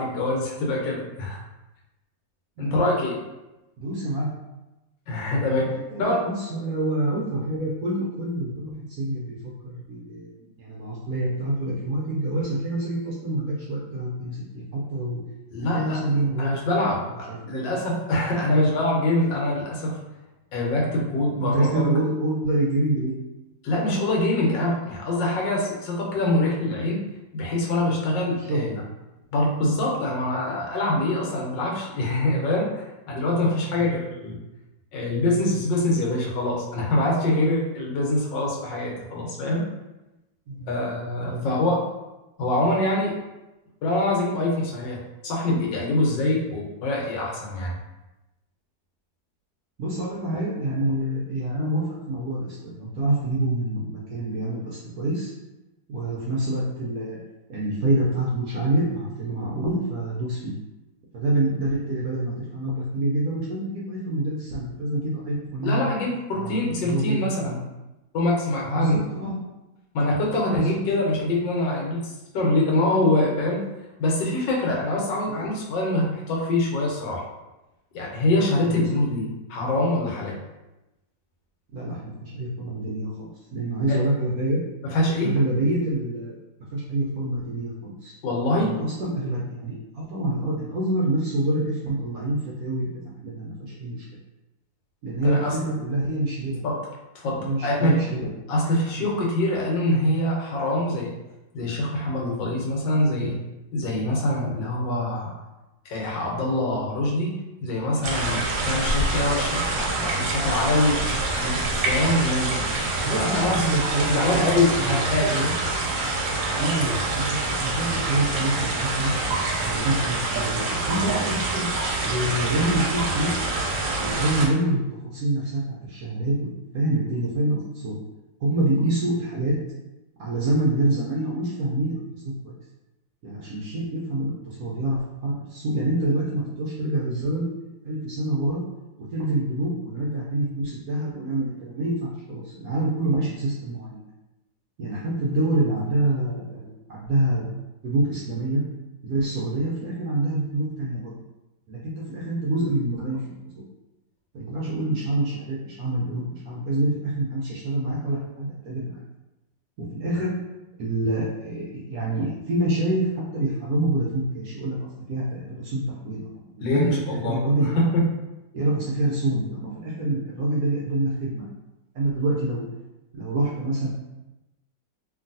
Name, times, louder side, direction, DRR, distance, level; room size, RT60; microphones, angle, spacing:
voice 1, 0.0-1.4 2.6-3.2 5.1-6.2 15.5-16.0 16.4-20.0 20.5-21.9 23.6-27.0 27.3-28.7 29.3-34.4 34.9-39.6 40.7-41.8 42.4-43.2 43.8-45.0 45.2-47.8 65.6-67.5 68.1-69.0 69.9-73.6 74.0-77.2 77.9-80.4 83.9-84.0 84.9-85.4 88.2-88.8 95.2-95.6 96.6-96.8 97.1-98.0 98.5-101.1 101.5-103.4 103.7-105.3 105.9-112.6 113.1-113.6 114.1-115.3 166.6-168.0, left 1 dB, 80° left, -2 dB, 1.4 m, -24 dB
voice 2, 2.6-2.9 3.8-4.3 5.6-9.4 9.6-15.2 15.7-16.5 17.3-17.6 18.5-18.6 21.4-23.2 28.4-28.8 33.8-33.9 40.5-40.7 41.2-41.5 49.8-55.3 55.9-57.2 57.5-60.5 61.1-65.9 66.3-67.6 68.7-69.4 70.5-70.8 78.6-78.8 81.7-84.6 85.2-86.3 86.7-88.1 88.6-92.9 93.2-94.0 95.0-96.6 97.4-98.3 109.6-109.7 113.0-115.6 116.5-119.1 119.6-121.6 122.0-123.4 124.0-124.8 125.1-128.0 128.4-129.5 130.2-132.0 132.2-132.5 133.2-137.5 137.8-138.6 139.0-144.0 144.8-147.5 147.8-148.6 149.0-151.1 151.7-153.2 154.3-158.9 159.8-160.3 160.8-164.8 165.1-166.2 166.5-166.9 167.2-167.8 168.5-171.5 171.9-172.6 173.1-173.9, right 1 dB, 70° right, -5 dB, 0.9 m, -26 dB
sound 1, 108.0-124.5, right 2 dB, 90° right, 1.4 m, -26 dB
3.0 x 2.5 x 2.6 m, 1.0 s
omnidirectional pair, 2.0 m